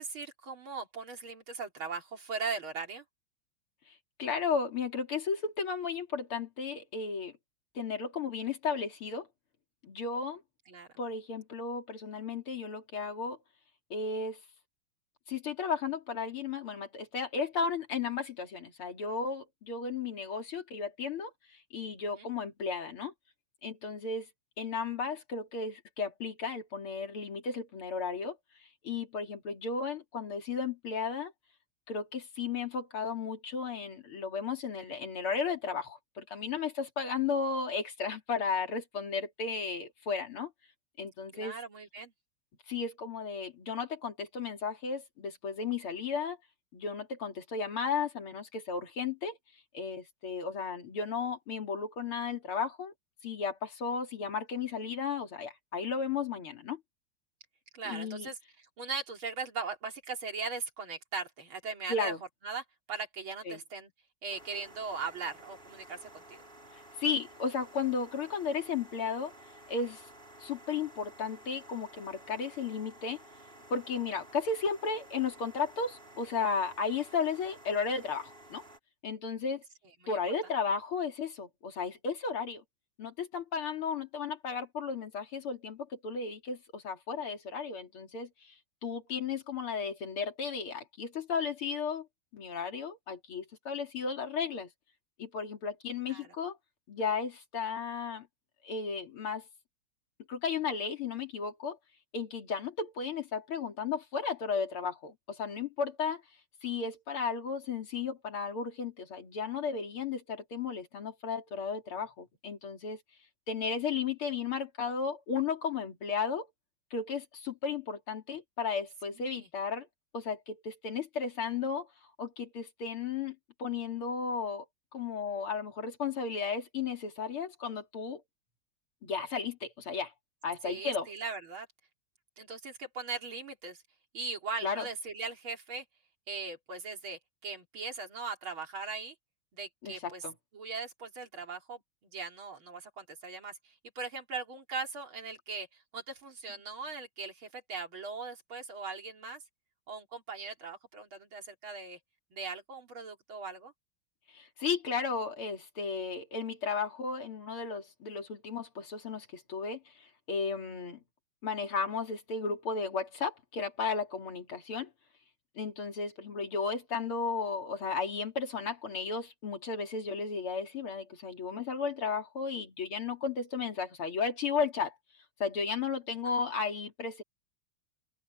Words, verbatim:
Decir cómo pones límites al trabajo fuera del horario? Claro, mira, creo que eso es un tema muy importante, eh, tenerlo como bien establecido. Yo, Claro. por ejemplo, personalmente, yo lo que hago es, si estoy trabajando para alguien más, bueno, me ha este he estado en en ambas situaciones, o sea, yo yo en mi negocio que yo atiendo y yo Ujú. como empleada, ¿no? Entonces, en ambas creo que es que aplica el poner límites, el poner horario. Y, por ejemplo, yo en cuando he sido empleada, creo que sí me he enfocado mucho en lo vemos en el en el horario de trabajo, porque a mí no me estás pagando extra para responderte fuera, ¿no? Entonces, Claro, muy bien. sí es como de, yo no te contesto mensajes después de mi salida, yo no te contesto llamadas a menos que sea urgente, este, o sea, yo no me involucro en nada del trabajo, si ya pasó, si ya marqué mi salida, o sea, ya, ahí lo vemos mañana, ¿no? Claro, Y entonces, una de tus reglas ba básicas sería desconectarte al terminar la Claro. jornada para que ya no te Sí. estén, eh, queriendo hablar o comunicarse contigo. Sí, o sea, cuando creo que cuando eres empleado es superimportante como que marcar ese límite, porque mira, casi siempre en los contratos, o sea, ahí establece el horario de trabajo, ¿no? Entonces, Sí, tu muy horario de importante. trabajo es eso, o sea, es ese horario. No te están pagando, no te van a pagar por los mensajes o el tiempo que tú le dediques, o sea, fuera de ese horario. Entonces, tú tienes como la de defenderte de aquí está establecido mi horario, aquí está establecido las reglas. Y, por ejemplo, aquí en Claro. México ya está, eh, más creo que hay una ley, si no me equivoco, en que ya no te pueden estar preguntando fuera de tu horario de trabajo. O sea, no importa si es para algo sencillo, para algo urgente, o sea, ya no deberían de estarte molestando fuera de tu horario de trabajo. Entonces, tener ese límite bien marcado, uno como empleado, creo que es superimportante para después Sí. evitar, o sea, que te estén estresando o que te estén poniendo como a lo mejor responsabilidades innecesarias cuando tú ya saliste, o sea, ya, hasta ahí Sí, quedó. sí, la verdad. Entonces, tienes que poner límites. Y igual, ¿no? Claro. Decirle al jefe, eh, pues, desde que empiezas, ¿no? A trabajar ahí, de que, pues, Exacto. tú ya después del trabajo ya no no vas a contestar llamadas. Y, por ejemplo, ¿algún caso en el que no te funcionó, en el que el jefe te habló después o alguien más, o un compañero de trabajo preguntándote acerca de de algo, un producto o algo? Sí, claro, este, en mi trabajo, en uno de los de los últimos puestos en los que estuve, em, manejábamos este grupo de WhatsApp, que era para la comunicación. Entonces, por ejemplo, yo estando, o sea, ahí en persona con ellos, muchas veces yo les llegué a decir, ¿verdad? De que, o sea, yo me salgo del trabajo y yo ya no contesto mensajes, o sea, yo archivo el chat, o sea, yo ya no lo tengo ahí presente.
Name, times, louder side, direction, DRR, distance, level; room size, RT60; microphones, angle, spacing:
voice 1, 0.0-3.0 10.7-10.9 22.0-22.3 41.3-42.1 57.7-62.1 62.4-63.9 64.2-66.4 80.0-80.2 96.1-96.3 119.1-119.5 130.6-131.7 132.4-133.8 134.1-135.8 136.3-139.1 139.5-140.2 140.5-143.5 144.0-145.7 145.9-149.4 149.9-152.0 152.3-153.7 176.2-176.3, right 4 dB, 70° right, 4.3 m, -39 dB
voice 2, 4.2-7.3 7.8-9.3 9.8-10.4 11.0-13.4 13.9-14.4 15.3-21.3 21.7-23.1 23.6-24.3 24.6-28.4 28.8-31.3 31.9-40.5 41.0-41.6 42.7-46.4 46.7-49.4 49.7-52.9 53.2-56.8 57.9-58.3 61.9-62.2 63.5-63.6 67.0-69.3 69.7-70.0 70.4-73.2 73.7-78.6 79.0-79.6 80.1-82.6 83.0-88.5 88.8-92.1 92.3-94.7 95.2-96.6 96.9-98.3 98.6-99.4 100.3-101.8 102.1-106.2 106.6-113.0 113.5-116.5 116.9-119.9 120.1-121.9 122.2-124.7 124.9-128.2 129.0-130.1 130.4-131.1 134.6-134.9 139.8-140.3 154.3-159.8 160.3-161.0 161.4-164.9 165.6-175.0 175.4-177.2, left 5 dB, 85° left, 3.7 m, -34 dB
sound 1, 64.3-78.8, right 1 dB, 25° right, 6.5 m, -54 dB
open air
omnidirectional pair, 2.3 m